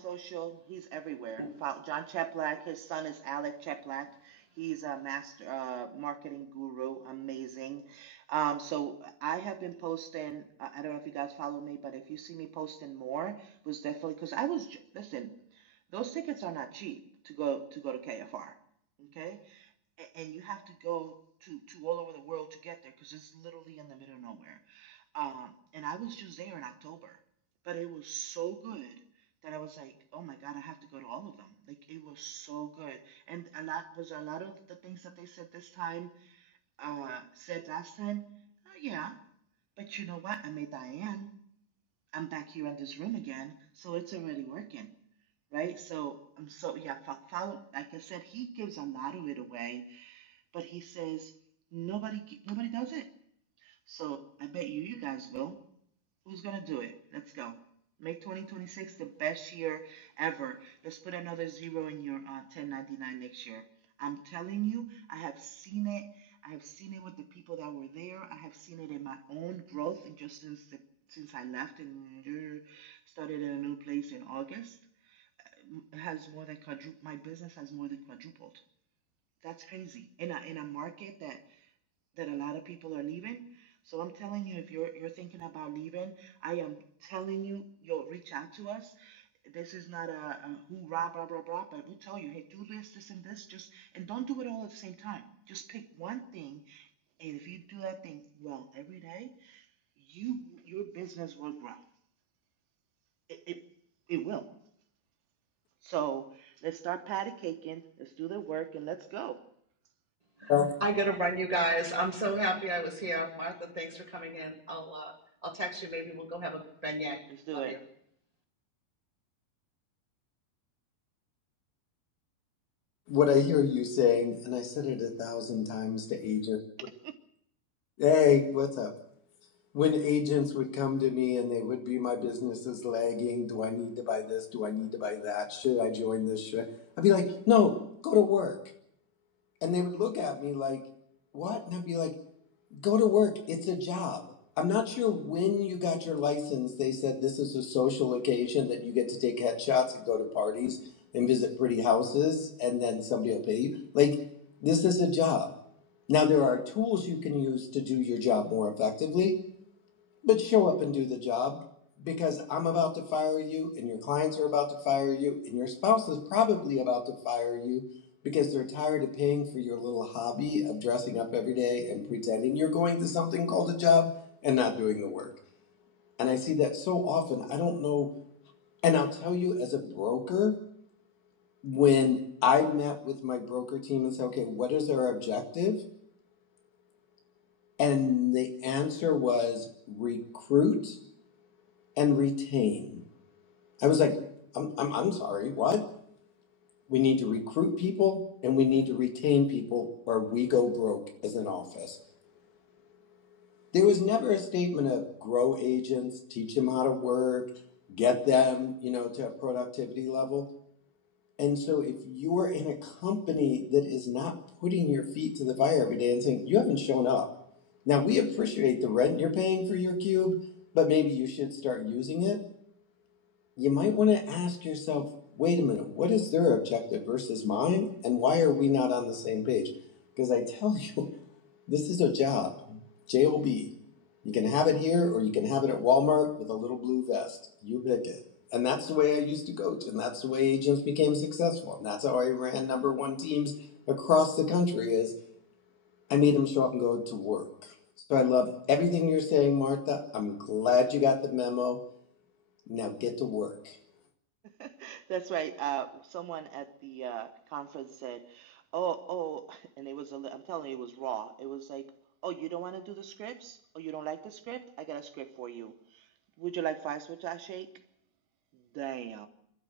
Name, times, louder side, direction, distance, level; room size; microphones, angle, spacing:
voice 1, 0.0-18.6 19.0-19.7 20.0-27.2 27.7-29.0 29.4-36.5 36.8-38.4 38.7-39.2 39.8-41.4 42.1-45.0 45.5-51.3 51.7-53.1 53.6-55.6 56.3-57.6 58.0-63.7 64.0-74.8 75.1-75.3 75.6-78.6 79.4-81.6 82.2-96.9 97.2-99.7 100.1-101.8 103.3-103.6 104.1-104.5 105.8-109.4 117.3-117.8 126.8-127.1 249.3-249.4 254.6-261.9 262.2-266.1 266.4-267.7 268.5-269.3, right 11 dB, 80° right, 3.4 m, -39 dB
voice 2, 110.8-115.1 115.4-117.2 117.5-117.8, right 1 dB, 15° right, 1.3 m, -32 dB
voice 3, 123.1-126.6 128.0-128.9 129.8-136.7 137.0-137.7 138.0-138.6 139.6-140.8 141.3-142.1 142.7-144.2 144.6-150.8 151.1-154.2 154.6-155.5 156.1-159.4 160.2-161.6 162.0-167.8 168.2-174.1 174.4-175.3 176.2-178.1 178.8-180.6 181.6-185.8 187.8-191.0 192.0-193.0 193.8-194.1 194.5-195.8 196.9-202.0 203.7-207.4 207.9-210.4 211.4-214.3 214.6-217.3 217.9-220.4 220.8-222.4 223.6-225.1 225.4-229.7 230.2-231.1 231.7-232.8 233.1-233.7 234.2-237.4 237.6-238.2 238.5-243.5 243.9-245.1 246.1-247.7 248.1-251.8 252.7-253.8, left 7 dB, 75° left, 4.2 m, -27 dB
27.0 x 12.5 x 7.8 m
omnidirectional pair, 5.1 m